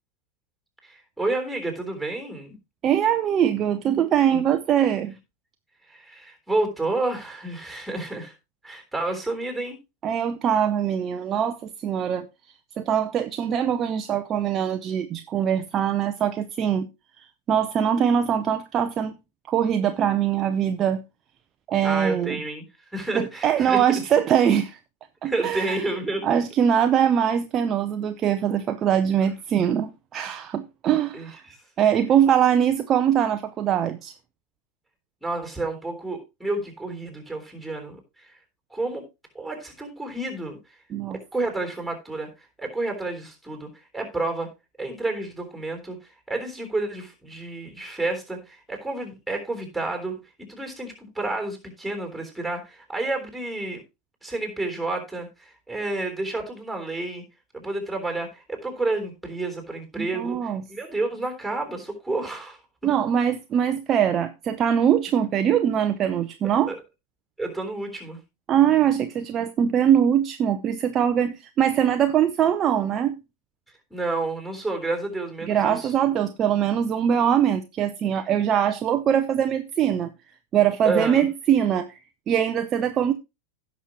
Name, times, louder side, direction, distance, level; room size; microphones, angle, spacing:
voice 1, 0.8-2.6 4.3-4.4 5.9-8.3 8.6-9.8 21.8-22.6 22.9-24.0 25.2-26.4 29.2-29.3 31.1-31.6 35.2-38.3 38.7-39.1 39.3-40.6 41.3-42.3 42.6-44.5 44.8-46.0 46.3-53.8 54.2-57.2 57.5-62.9 66.7-66.8 67.4-68.2 73.9-75.9 80.8-81.3, right 2 dB, ahead, 3.5 m, -30 dB
voice 2, 2.8-5.2 10.0-12.3 12.8-16.9 17.5-19.1 19.5-21.0 21.7-22.4 23.1-24.8 25.2-25.8 26.2-31.4 31.8-34.1 40.9-41.2 60.0-60.6 62.8-66.7 68.5-73.2 75.4-80.1 80.5-82.0 82.3-83.1, right 9 dB, 30° right, 0.6 m, -22 dB
16.5 x 6.2 x 3.0 m
figure-of-eight pair, 90°, 0 cm